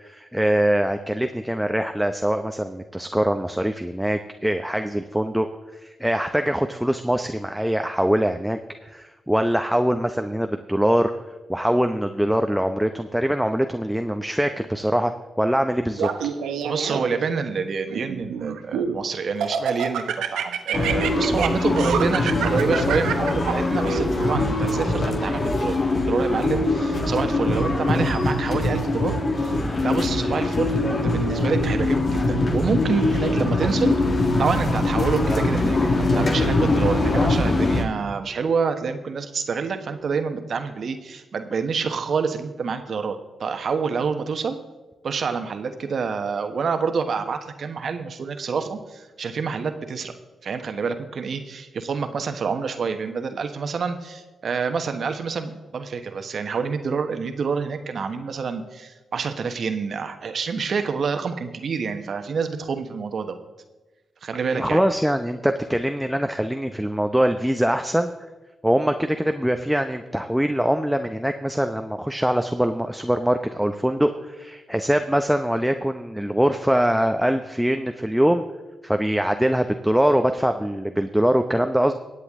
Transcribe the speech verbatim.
آآ هيكلّفني كام الرحلة، سواء مثلًا من التذكرة، المصاريف هناك، آآ حجز الفندق، آآ هاحتاج آخُد فلوس مصري معايا أحوّلها هناك والّا أحوّل مثلًا هنا بالدولار وأحوّل من الدولار لعملتهم، تقريبًا عملتهم الين مش فاكر بصراحة والّا أعمل إيه بالضبط؟ بُص، هو اليابان ال ال الين ال ال المصري يعني شبه الين كده بتاعهم. آآ بُص، هو عملتهم قريبين ش قريبة شوية من العملة بتاعتنا، بس أنت طبعًا أنت هتسافر هتتعامل بالدولار، الدولار يا معلم صباح الفل. لو أنت معالي ح معاك حوالي ألف دولار، لأ بُص صباح الفل، أنت بالنسبة لك هيبقى جامد جدًا. وممكن هناك لمّا تنزل طبعًا أنت هتحوّلهم كده، كده هناك، أنت مش هناك بالدولار، لكن عشان الدنيا مش حلوة هتلاقي ممكن الناس بتستغلك، فأنت دايمًا بتتعامل بالإيه، ما تبيّنش خالص إن أنت معاك دولارات، فحوّل أول ما توصل، خُش على محلات كده. وأنا برضه هابقى هابعت لك كام محل مشهور هناك صرافة، عشان في محلات بتسرق، فاهم؟ خلّي بالك ممكن إيه، يخُمّك مثلًا في العملة شوية، بين بدل ألف مثلًا، آآ مثلًا ألف مثلًا والله ما فاكر، بس يعني حوالي مية دولار، ال100 دولار هناك كانوا عاملين مثلًا عشرة آلاف ين، عشرين مش فاكر والله، رقم كان كبير يعني، ففي ناس بتخُم في الموضوع دوّة، فخلّي بالك يعني. خلاص يعني أنت بتكلّمني إن أنا خلّيني في الموضوع الفيزا أحسن، وهُم كده، كده بيبقى في يعني تحويل عملة من هناك مثلًا لمّا أخُش على سوبر م سوبر ماركت أو الفندق، حساب مثلًا وليكن الغرفة ألف ين في اليوم، فبيعادلها بالدولار وبادفع بال بالدولار والكلام ده قصدك؟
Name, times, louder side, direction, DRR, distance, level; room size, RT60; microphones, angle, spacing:
voice 1, 0.0-11.1 11.5-15.1 15.4-16.1 64.5-68.1 68.6-78.4 78.8-82.0, equal, 5° right, 6 dB, 0.8 m, -23 dB
Laughter, 16.0-17.3 17.9-19.0 19.4-24.4, right 8 dB, 90° right, 0.9 m, -27 dB
voice 2, 16.6-25.8 26.1-29.6 29.8-34.0 34.4-44.6 45.0-50.1 50.4-63.4 64.2-64.8, right 5 dB, 65° right, 7 dB, 1.2 m, -27 dB
sound 1, 20.7-37.8, left 2 dB, 55° left, 1.8 m, -22 dB
23.0 x 8.3 x 3.7 m, 1.2 s
supercardioid pair, 50°, 0 cm